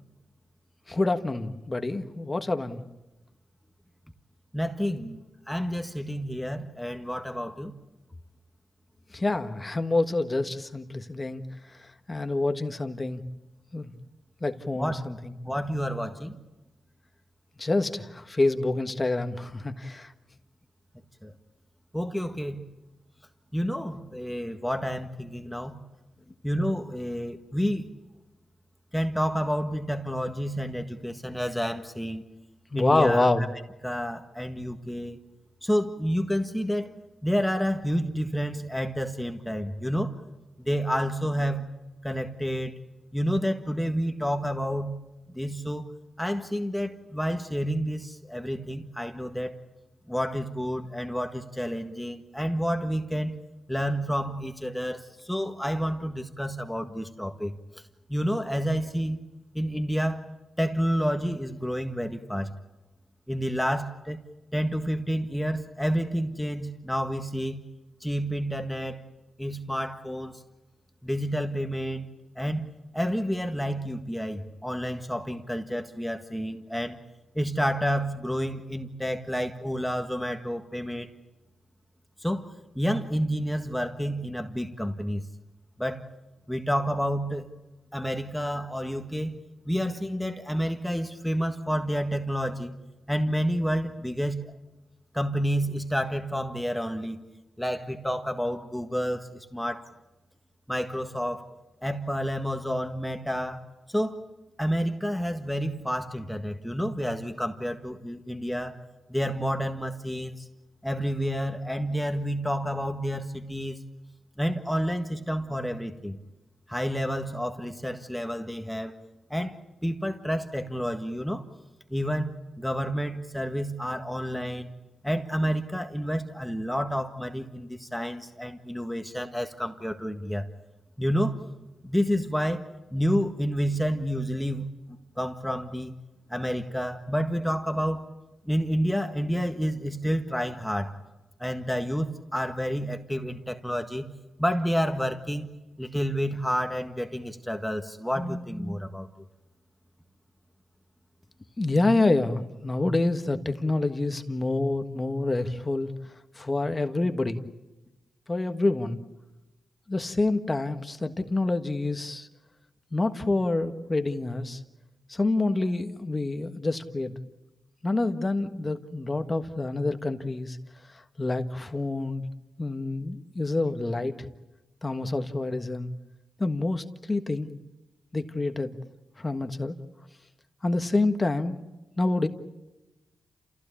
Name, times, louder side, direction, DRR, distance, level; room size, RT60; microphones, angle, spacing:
voice 1, 0.9-2.8 9.1-11.4 12.1-13.2 13.7-13.9 14.4-15.3 17.6-20.1 32.7-33.5 151.6-155.9 156.4-157.4 158.3-159.0 159.9-162.3 162.9-164.6 165.1-167.1 167.8-170.6 171.2-172.2 172.6-174.3 174.8-175.9 176.4-177.5 178.1-178.7 179.2-179.8 180.6-181.6 182.0-182.3, left 2 dB, 30° left, 8 dB, 1.5 m, -27 dB
voice 2, 4.5-5.2 5.5-7.7 14.8-15.0 15.4-16.4 21.2-21.3 21.9-22.6 23.5-25.8 26.4-27.9 28.9-32.2 32.7-33.5 33.8-35.2 35.6-36.9 37.2-40.2 40.6-41.7 42.0-42.8 43.1-44.9 45.3-45.9 46.2-49.6 50.1-53.4 53.7-57.8 58.1-59.2 59.5-60.3 60.6-62.5 63.3-64.2 64.5-67.6 68.0-69.0 69.4-70.4 71.0-72.1 72.3-72.7 72.9-77.0 77.3-81.1 82.2-82.5 82.7-85.2 85.8-86.0 86.5-87.5 87.9-89.4 89.6-92.7 93.1-94.5 95.1-97.2 97.6-99.8 100.7-101.5 101.8-104.2 104.6-108.8 109.1-110.5 110.8-113.8 114.4-116.2 116.7-119.0 119.3-119.6 119.8-121.4 121.9-124.7 125.0-130.5 131.0-131.4 131.8-135.9 136.3-138.1 138.4-140.9 141.4-144.1 144.4-145.5 145.8-149.1, equal, 5° left, 5 dB, 1.6 m, -29 dB
29.0 x 16.0 x 8.5 m, 1.1 s
cardioid pair, 60°, 0 cm